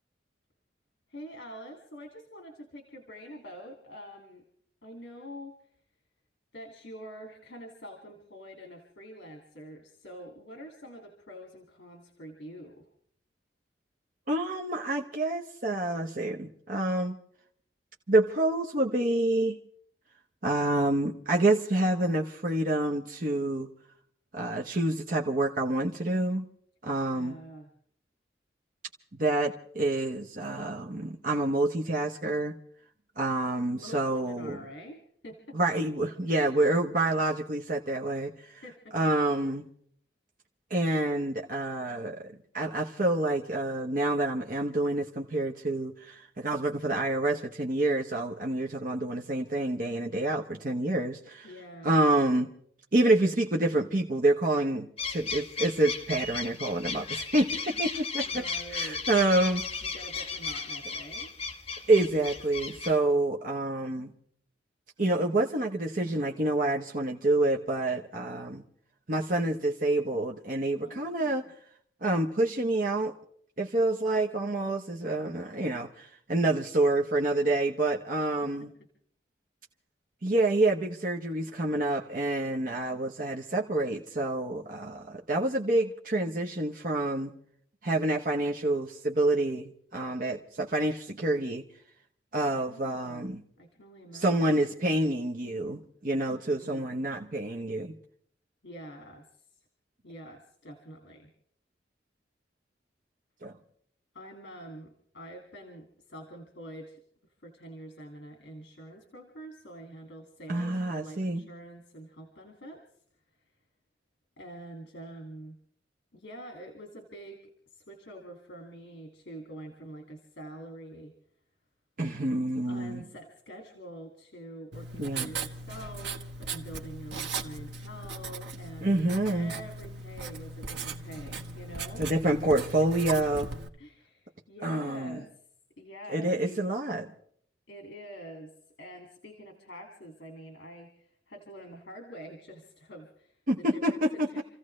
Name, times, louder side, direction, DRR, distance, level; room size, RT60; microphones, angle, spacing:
voice 1, 1.1-4.4 4.8-5.6 6.5-12.9 27.0-27.7 33.8-35.0 35.2-35.6 36.4-36.6 38.6-39.0 51.4-52.2 58.3-59.2 59.8-61.3 70.8-71.5 78.4-78.7 92.5-94.6 96.3-96.9 98.6-99.6 100.0-101.3 104.1-107.0 107.4-112.8 114.4-115.6 116.1-117.4 117.7-121.1 122.7-132.2 133.8-135.3 135.8-136.6 137.7-138.5 138.8-144.4, equal, 75° left, 3 dB, 2.3 m, -46 dB
voice 2, 14.3-17.2 18.1-19.6 20.4-23.7 24.3-26.4 26.8-27.4 29.1-32.5 33.2-34.6 35.5-38.6 38.9-39.7 40.7-51.5 51.8-52.5 52.9-58.4 58.7-59.8 61.9-64.1 65.0-68.6 69.1-71.4 72.0-73.1 73.6-78.7 80.2-87.3 87.8-91.6 92.3-93.4 94.1-97.9 103.4-103.5 110.5-111.4 122.0-123.0 125.0-125.3 128.8-129.5 132.0-133.5 134.6-135.2 136.1-137.1 143.5-144.4, right 2 dB, 50° right, 0 dB, 1.0 m, -28 dB
sound 1, 55.0-63.0, left 4 dB, 35° left, 1.2 m, -35 dB
Writing, 124.7-133.7, right 4 dB, 80° right, 1.3 m, -38 dB
29.0 x 15.5 x 3.2 m, 0.64 s
head